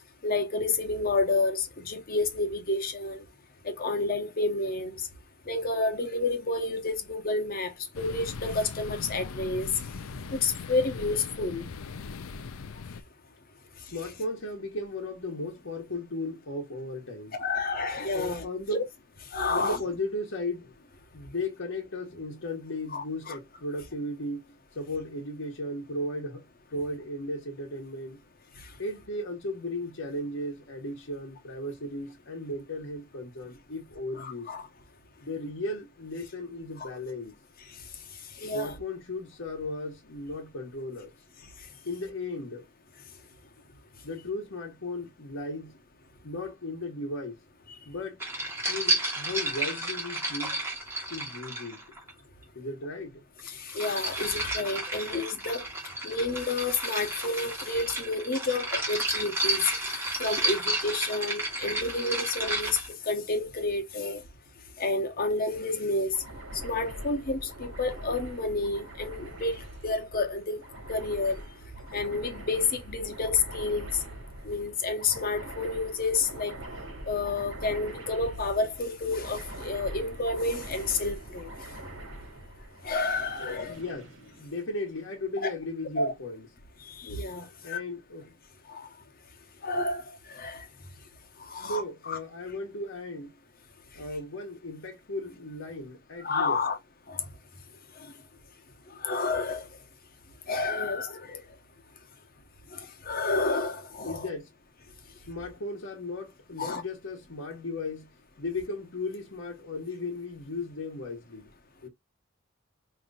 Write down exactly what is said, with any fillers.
like receiving orders, G P S navigation, like online payments. Like a delivery boy uses Google Maps to reach the customer's address. It's very useful. Smartphones have become one of the most powerful tool of our time. Uh, Yeah. on the on the positive side, they connect us instantly, boost ac- productivity, support education, provide provide endless entertainment. Yet they also bring challenges, addiction, privacy risk, and mental health concern if overused. The real lesson is balance. Yeah. Smartphones should serve us, not control us. In the end, the true smartphone lies not in the device, but in how wisely we choose to use it. Is it right? Yeah, is it right? And is the mean the smartphone creates many job opportunities from education and delivery service to content creator and online business. Smartphone helps people earn money and build their, ca- their career and with basic digital skills means and smartphone uses like uh, can become a powerful tool of uh, employment and self growth. Yes, definitely. I totally agree with your points. Yeah. And uh, so uh, I want to add uh, one impactful line at here. Yes. Is that smartphones are not not just a smart device, they become truly smart only when we use them wisely.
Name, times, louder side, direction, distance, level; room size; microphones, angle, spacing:
voice 1, 0.2-3.2 3.6-5.1 5.5-9.7 10.3-11.7 17.3-18.4 18.7-18.8 19.3-19.8 22.9-23.4 34.2-34.6 36.8-36.9 38.4-38.7 53.4-55.6 56.0-62.8 63.1-64.2 64.8-66.2 66.6-70.6 70.9-71.4 71.9-73.9 74.4-76.5 77.1-81.5 82.8-83.8 85.4-85.5 86.0-86.1 86.9-87.8 88.7-88.9 89.6-90.0 90.3-90.6 91.4-92.2 96.2-96.8 97.1-97.2 99.0-99.7 100.5-101.4 102.7-104.2 106.6-106.8, left 3 dB, 45° left, 1.0 m, -30 dB
sound 1, 7.9-13.0, left 5 dB, 80° left, 0.5 m, -40 dB
voice 2, 13.9-17.4 18.1-18.8 19.5-20.9 21.1-28.2 28.8-34.5 35.2-37.3 38.5-41.1 41.8-42.6 44.0-45.8 46.2-47.4 47.8-48.2 48.7-50.6 51.1-51.8 52.5-53.2 83.7-86.5 87.6-88.3 91.6-93.4 93.9-96.6 104.0-104.5 104.9-108.1 108.4-111.5 111.8-111.9, left 2 dB, 65° left, 1.1 m, -36 dB
sound 2, 48.2-52.1 53.4-62.9, right 1 dB, 10° right, 2.0 m, -32 dB
sound 3, 66.1-85.0, right 1 dB, 65° right, 1.9 m, -43 dB
5.2 x 2.9 x 2.4 m
head